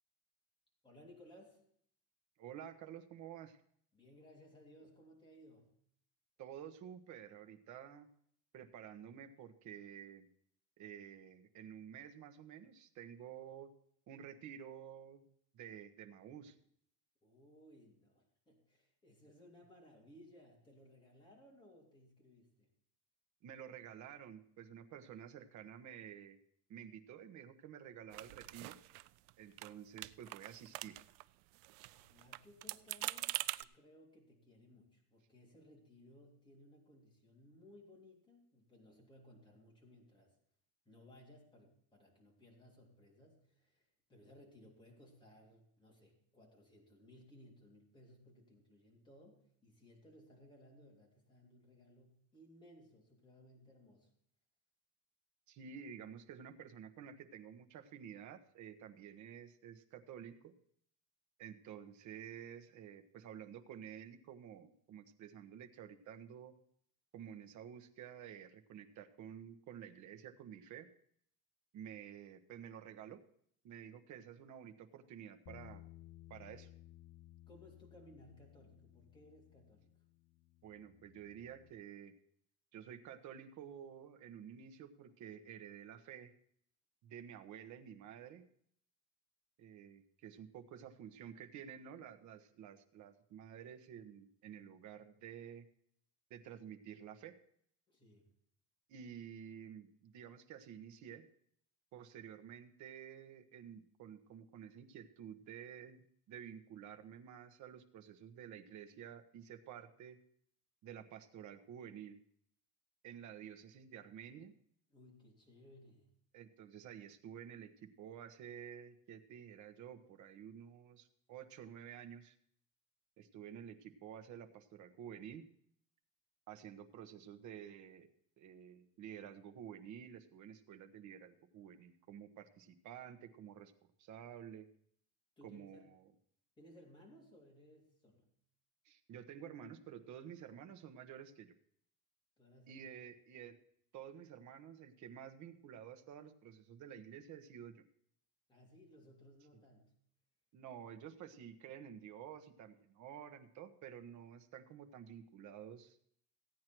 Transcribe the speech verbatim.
Hola Nicolás, Hola Carlos, ¿cómo vas? bien, gracias a Dios, ¿cómo te ha ido? Todo súper, ahorita preparándome porque eh, en un mes más o menos tengo un retiro de, de Maús. Uy, no, eso es una maravilla. ¿Te lo regalaron o te inscribiste? Me lo regalaron, pues una persona cercana me, me invitó y me dijo que me regalaba el retiro, entonces pues voy a asistir. Más que cercano, yo creo que te quiere mucho, porque ese retiro tiene una condición muy bonita, pues no se puede contar mucho mientras no vayas para, para que no pierdas sorpresas, pero ese retiro puede costar, no sé, cuatrocientos mil, quinientos mil pesos porque te incluyen todo, y si él te lo está regalando, de verdad te está dando un regalo inmenso, supremamente hermoso. Sí, digamos que es una persona con la que tengo mucha afinidad, eh, también es, es católico. Entonces, eh, pues hablando con él y como, como expresándole que ahorita ando como en esa búsqueda de reconectar con, con la iglesia, con mi fe, me, pues me lo regaló. Me dijo que esa es una bonita oportunidad para, para eso. ¿Cómo es tu caminar católico? ¿Por qué eres católico? Bueno, pues yo diría que yo soy católico en un inicio porque heredé la fe de mi abuela y mi madre, eh, que es un poco esa función que tienen, ¿no? La- las, las, las madres en, en el hogar de de transmitir la fe. Sí. Y digamos que así inicié. Posteriormente, en, con, como con esa inquietud de, de vincularme más a los procesos de la iglesia, hice parte de la pastoral juvenil en la diócesis de Armenia. Uy, qué chévere. Entonces ahí estuve en el equipo hace, ¿qué te dijera yo? Por ahí unos ocho o nueve años. Estuve en el equipo base de la pastoral juvenil haciendo procesos de eh, liderazgo juvenil, estuve en escuelas de liderazgo juvenil como participante, como responsable, ¿Tú tienes, her- como... ¿tienes hermanos o eres solo? Yo tengo hermanos, pero todos mis hermanos son mayores que yo. Tú eras el Y único. de, y de todos mis hermanos, el que más vinculado ha estado a los procesos de la iglesia he sido yo. Ah, sí, los otros no Sí. tanto. No, ellos pues sí creen en Dios y también oran y todo, pero no están como tan vinculados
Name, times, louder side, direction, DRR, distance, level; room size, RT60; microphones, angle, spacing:
voice 1, 0.8-1.6 3.9-5.7 17.2-22.7 31.9-40.4 40.8-54.1 77.5-79.9 97.9-98.3 114.9-116.1 135.4-135.8 136.6-138.3 142.4-142.8 148.5-149.9, left 1 dB, 10° left, -2 dB, 3.1 m, -61 dB
voice 2, 2.4-3.6 6.4-8.1 8.5-10.3 10.8-13.7 14.1-15.3 15.5-16.5 23.4-26.4 26.7-28.8 29.4-31.0 55.5-60.5 61.4-66.5 67.1-70.9 71.7-73.2 73.6-75.8 76.3-76.7 80.6-82.2 82.7-86.3 87.0-88.4 89.6-95.6 96.3-97.4 98.9-101.2 101.9-106.0 106.3-110.2 110.8-112.2 113.0-114.5 116.3-122.3 123.2-125.4 126.5-128.1 128.4-133.7 134.0-134.7 135.4-136.1 138.8-141.5 142.7-143.6 143.9-147.9 150.5-156.0, right 9 dB, 45° right, 6 dB, 1.2 m, -51 dB
sound 1, 28.1-29.3 29.6-29.7 30.0-31.2 31.5-33.6, right 20 dB, 75° right, 0.6 m, -43 dB
Bass guitar, 75.5-81.7, left 13 dB, 45° left, 0.8 m, -59 dB
15.5 x 9.5 x 4.6 m, 0.66 s
cardioid pair, 160°, 41 cm